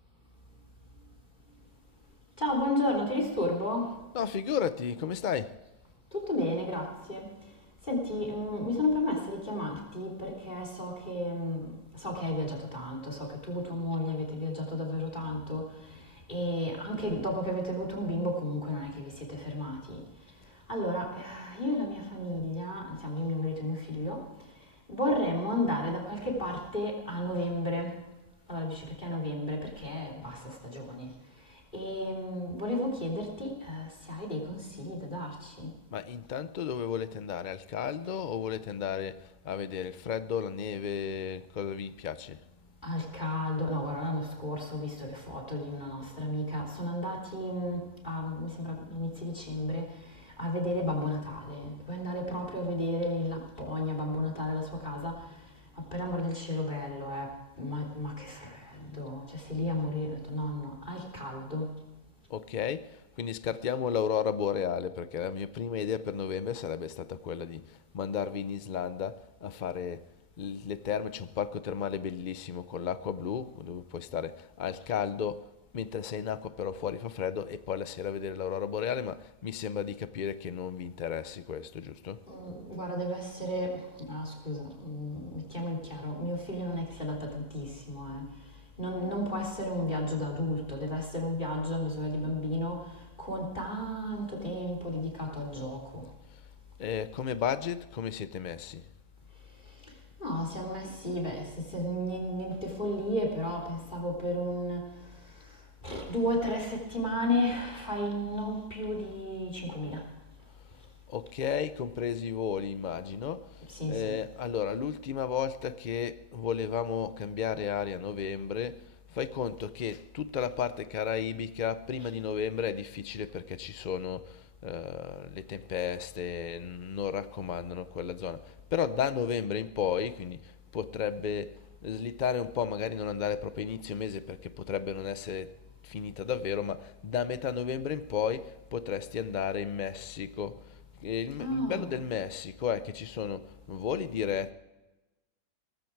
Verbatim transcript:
Ciao, buongiorno, ti disturbo? No, figurati, come stai? Tutto bene, grazie. Senti, mm, mi sono permessa di chiamarti perché so che, mm, so che hai viaggiato tanto, so che tu e tua moglie avete viaggiato davvero tanto e anche dopo che avete avuto un bimbo comunque non è che vi siete fermati. Allora, eh, io e la mia famiglia, diciamo io, mio marito e mio figlio, vorremmo andare da qualche parte a novembre. Allora dici perché a novembre? Perché basta stagioni. E mm, volevo chiederti eh, se hai dei consigli da darci. Ma intanto dove volete andare? Al caldo o volete andare a vedere il freddo, la neve? Cosa vi piace? Al caldo, no, guarda, l'anno scorso ho visto le foto di una nostra amica, sono andati mm, a, mi sembra inizio dicembre, a vedere Babbo Natale. Puoi andare proprio a vedere in Lapponia Babbo Natale, la sua casa, ma per amor del cielo bello, eh, ma, ma che freddo, cioè sei lì a morire, ho detto no, no, al caldo. Ok, quindi scartiamo l'aurora boreale perché la mia prima idea per novembre sarebbe stata quella di mandarvi in Islanda a fare le terme, c'è un parco termale bellissimo con l'acqua blu dove puoi stare al caldo mentre sei in acqua però fuori fa freddo e poi la sera vedere l'aurora boreale, ma mi sembra di capire che non vi interessi questo, giusto? Mm, Guarda, deve essere... Ah, scusa, mm, mettiamo in chiaro, mio figlio non è che si adatta tantissimo, eh. Non, non può essere un viaggio da adulto, deve essere un viaggio a misura di bambino con tanto tempo dedicato al gioco. Eh, come budget, come siete messi? No, siamo messi, beh, se, se- nien- niente follie, però pensavo per un due o tre settimane fai non più di cinquemila. Ok, compresi i voli, immagino. Sì, sì. Eh, allora, l'ultima volta che volevamo cambiare aria a novembre, fai conto che tutta la parte caraibica prima di novembre è difficile perché ci sono eh, le tempeste, non raccomandano quella zona. Però da novembre in poi, quindi potrebbe slittare un po', magari non andare proprio a inizio mese perché potrebbe non essere finita davvero, ma da metà novembre in poi potresti andare in Messico. E il, il bello Ah, del Messico è che ci sono voli diretti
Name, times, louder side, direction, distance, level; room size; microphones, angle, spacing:
voice 1, 2.4-4.0 6.1-7.3 7.8-20.0 20.7-24.3 24.9-28.0 28.5-31.1 31.5-35.7 42.8-55.4 55.7-61.7 82.3-88.3 88.8-96.1 100.2-104.9 105.2-105.6 105.8-110.1 113.7-114.1 141.4-141.9, left 1 dB, 30° left, 3.6 m, -33 dB
voice 2, 4.1-5.6 35.9-42.4 62.3-70.1 70.4-82.2 96.8-98.9 111.1-135.5 135.8-144.5, left 8 dB, 65° left, 0.4 m, -33 dB
18.5 x 15.0 x 4.6 m
omnidirectional pair, 1.8 m